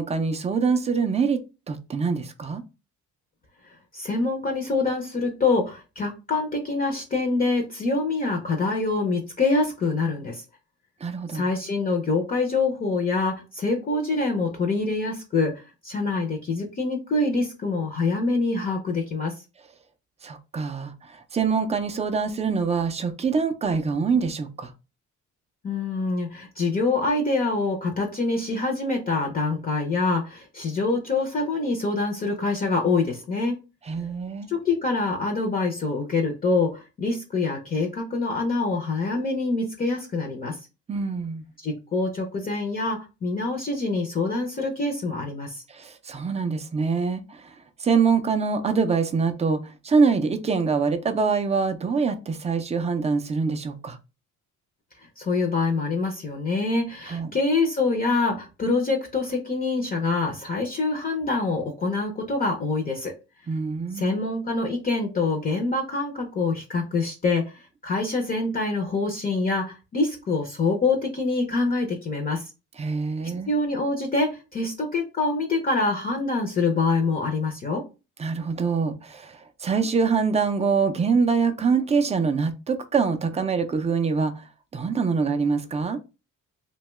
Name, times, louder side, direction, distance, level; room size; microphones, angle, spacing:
voice 1, 0.0-1.4 1.7-2.6 11.0-11.5 20.2-24.7 33.9-34.5 40.9-41.5 45.7-54.0 57.1-57.3 63.5-64.1 72.8-73.5 78.2-86.0, right 5 dB, 20° right, 0.3 m, -24 dB
voice 2, 3.6-10.4 11.3-19.4 25.6-33.6 34.5-40.6 41.6-45.6 55.0-63.1 63.9-72.5 73.5-77.8, left 3 dB, 30° left, 0.5 m, -25 dB
2.8 x 2.2 x 3.0 m
cardioid pair, 135°, 31 cm